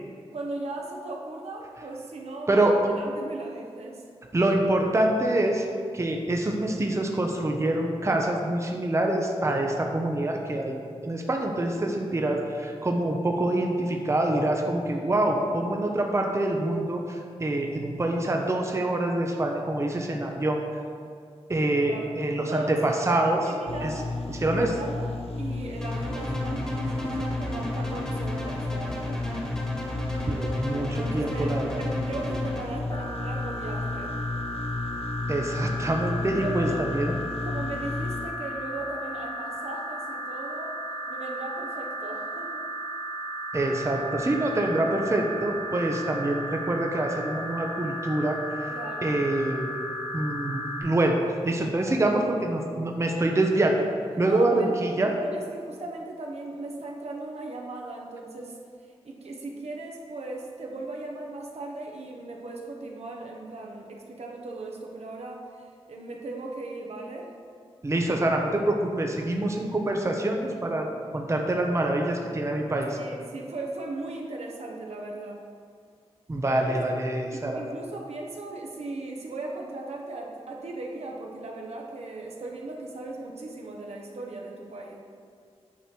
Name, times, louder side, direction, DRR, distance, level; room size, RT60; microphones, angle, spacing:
voice 1, 0.3-4.0 15.0-15.2 21.9-22.2 22.4-22.7 23.5-24.1 24.5-29.2 30.9-34.2 36.4-36.8 37.4-40.8 41.1-42.6 48.7-49.2 51.8-52.0 54.2-58.6 59.0-67.3 73.0-75.4 76.4-77.0 77.3-85.0, right 2 dB, 70° right, 0 dB, 1.0 m, -38 dB
voice 2, 4.3-5.7 5.9-10.8 11.0-20.6 21.5-23.5 23.8-23.9 24.3-24.7 30.3-31.8 35.3-37.1 43.5-48.7 49.0-49.7 50.1-51.2 51.4-53.8 54.2-55.1 67.8-70.9 71.1-73.0 76.3-77.6, right 1 dB, 25° right, 2 dB, 0.7 m, -25 dB
sound 1, 23.7-38.3, left 3 dB, 65° left, 0.8 m, -33 dB
sound 2, 25.8-32.7, equal, 5° left, 1.5 m, -34 dB
sound 3, 32.9-50.8, equal, 45° left, 1.7 m, -35 dB
8.3 x 3.2 x 6.0 m, 2.2 s
cardioid pair, 70°, 11 cm